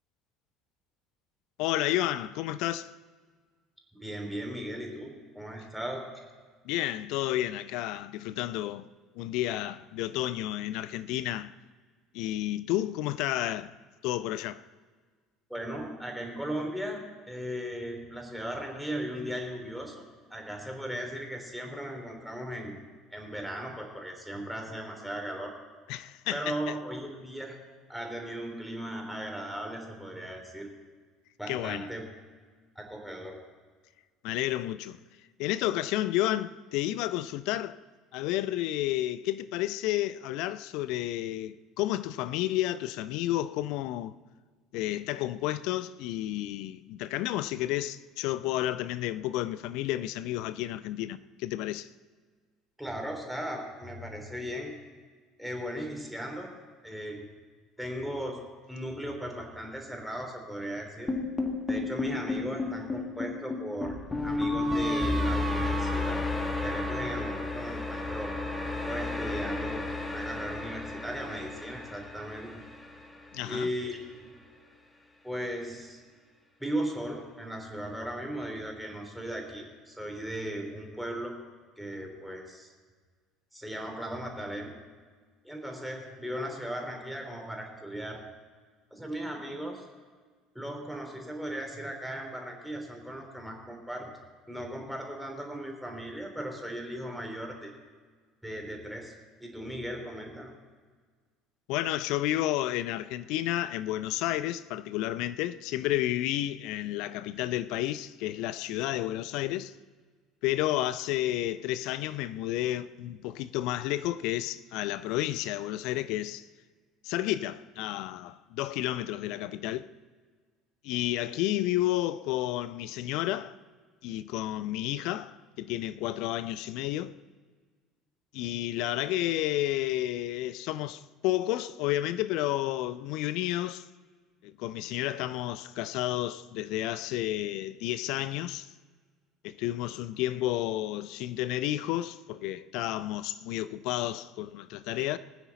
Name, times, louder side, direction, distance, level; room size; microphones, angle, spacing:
voice 1, 1.6-2.9 6.6-8.9 9.2-11.5 12.1-13.8 14.0-14.6 25.9-26.5 31.5-31.9 34.2-35.0 35.4-37.8 38.1-44.1 44.7-51.9 73.3-73.7 101.7-109.7 110.4-116.5 117.0-119.9 120.8-123.6 124.0-127.2 128.3-133.9 134.4-138.7 139.4-145.2, left 14 dB, 60° left, 0.5 m, -31 dB
voice 2, 3.9-6.3 15.5-20.0 20.3-22.7 23.1-25.5 26.3-27.6 27.9-30.7 31.4-32.0 32.7-33.4 52.8-54.7 55.4-56.5 56.8-57.3 57.8-61.1 61.7-64.0 64.2-66.2 66.6-68.3 68.9-72.5 73.4-74.3 75.2-76.0 76.6-81.4 81.8-82.7 83.5-84.8 85.4-88.3 88.9-89.9 90.5-94.1 94.5-97.7 98.4-99.1 99.4-100.5, equal, ahead, 3.2 m, -37 dB
sound 1, 61.1-73.3, left 2 dB, 20° left, 1.8 m, -32 dB
20.5 x 9.6 x 4.1 m
figure-of-eight pair, 60°, 0 cm